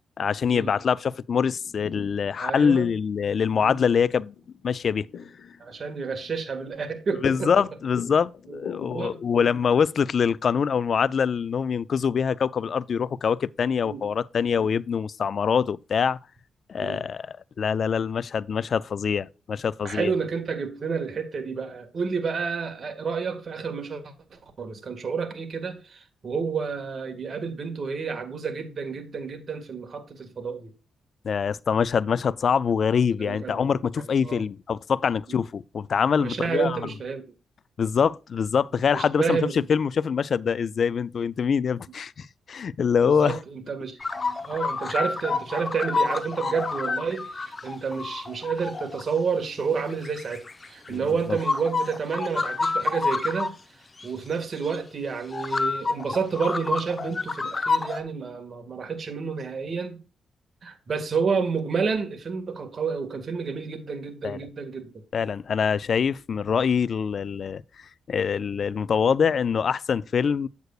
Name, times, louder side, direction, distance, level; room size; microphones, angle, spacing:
voice 1, 0.2-4.3 4.6-5.1 7.2-16.2 16.7-20.1 31.2-36.8 37.8-43.4 50.9-51.0 51.3-51.4 64.2-64.4 65.1-67.6 68.1-70.5, left 6 dB, 55° left, 0.3 m, -24 dB
Wheelbarrow Trundling, 1.5-11.2, left 7 dB, 70° left, 1.3 m, -45 dB
voice 2, 2.4-2.9 3.6-3.8 5.6-7.5 8.5-8.6 8.9-9.5 13.8-14.0 14.6-14.7 16.8-17.0 19.8-30.7 33.2-33.8 34.2-34.4 35.3-35.4 36.2-37.3 38.9-39.7 43.0-53.5 54.0-60.0 60.6-65.0, right 5 dB, 45° right, 1.8 m, -30 dB
sound 1, 44.0-49.2 49.9-51.0 51.4-53.5 54.0-54.1 54.7-54.8 55.3-58.0, left 3 dB, 30° left, 0.8 m, -28 dB
8.1 x 8.0 x 2.4 m
cardioid pair, 95°, 0 cm